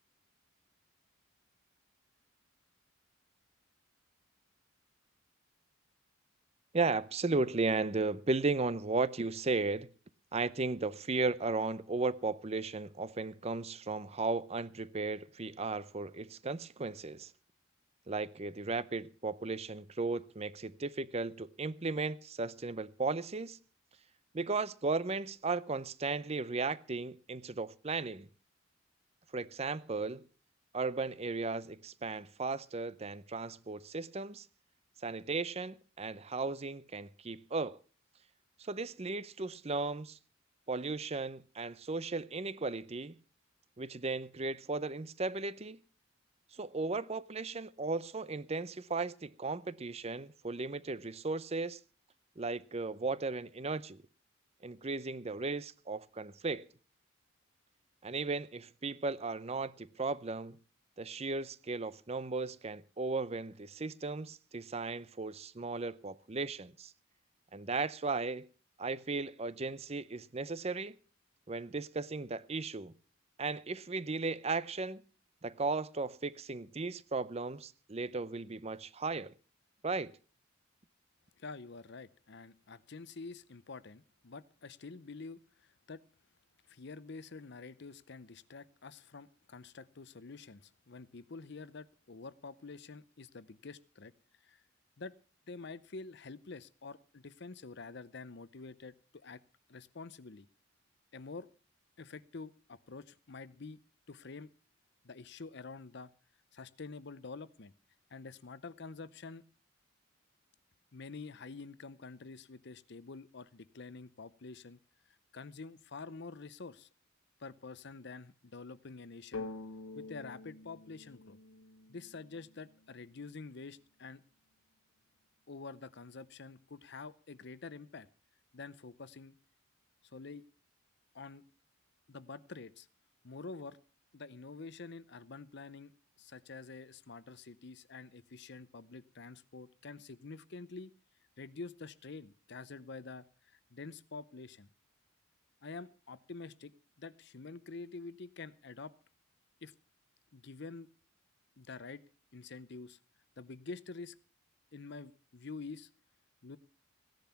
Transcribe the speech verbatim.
Yeah, absolutely. And uh, building on what you said, I think the fear around overpopulation often comes from how unprepared we are for its consequences. Like uh, the rapid population growth makes it difficult to implement sustainable policies because governments are constantly reacting instead of planning. For example, urban areas expand faster than transport systems, sanitation, and housing can keep up. So, this leads to slums, pollution, and social inequality, which then create further instability. So, overpopulation also intensifies the competition for limited resources like uh, water and energy, increasing the risk of conflict. And even if people are not the problem, the sheer scale of numbers can overwhelm the systems designed for smaller populations. And that's why I feel urgency is necessary when discussing the issue. And if we delay action, the cost of fixing these problems later will be much higher. Right? Yeah, you are right. And urgency is important, but I still believe that fear based narratives can distract us from constructive solutions. When people hear that overpopulation is the biggest threat, that they might feel helpless or defensive rather than motivated to act responsibly. A more effective approach might be to frame the issue around the sustainable development and a smarter consumption. Many high income countries with a stable or declining population consume far more resource per person than developing a nation with a rapid population growth. This suggests that reducing waste and over the consumption could have a greater impact than focusing solely on the birth rates. Moreover, the innovation in urban planning, such as a smarter cities and efficient public transport, can significantly reduce the strain caused by the dense population. I am optimistic that human creativity can adapt if given the right incentives. The biggest risk, in my view, is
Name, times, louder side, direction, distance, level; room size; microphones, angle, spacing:
voice 1, 6.7-9.9 10.3-17.3 18.1-23.6 24.3-28.3 29.3-30.2 30.7-34.5 35.0-37.8 38.6-40.2 40.7-43.1 43.8-45.8 46.6-51.8 52.4-54.0 54.6-56.7 58.0-60.6 61.0-66.9 67.5-68.5 68.8-70.9 71.5-72.9 73.4-75.0 75.4-79.3 79.8-80.1, right 3 dB, 30° right, 0.6 m, -35 dB
voice 2, 81.4-86.0 86.7-94.1 94.4-94.6 95.0-95.1 95.5-99.4 99.7-100.5 101.1-101.5 102.0-103.8 104.1-104.5 105.0-106.1 106.5-107.7 108.1-109.4 110.9-114.8 115.3-116.9 117.4-119.5 119.9-121.4 121.9-124.2 125.5-128.1 128.5-129.4 130.0-130.4 131.1-131.4 132.1-132.9 133.2-133.8 134.1-135.9 136.2-140.9 141.4-144.7 145.6-146.7 147.0-148.9 149.6-149.7 150.3-150.9 151.6-152.0 152.3-153.0 153.4-154.1 154.7-155.9 156.4-156.6, left 4 dB, 55° left, 0.7 m, -47 dB
sound 1, 119.3-123.0, left 3 dB, 75° left, 1.4 m, -47 dB
16.0 x 10.5 x 5.8 m
head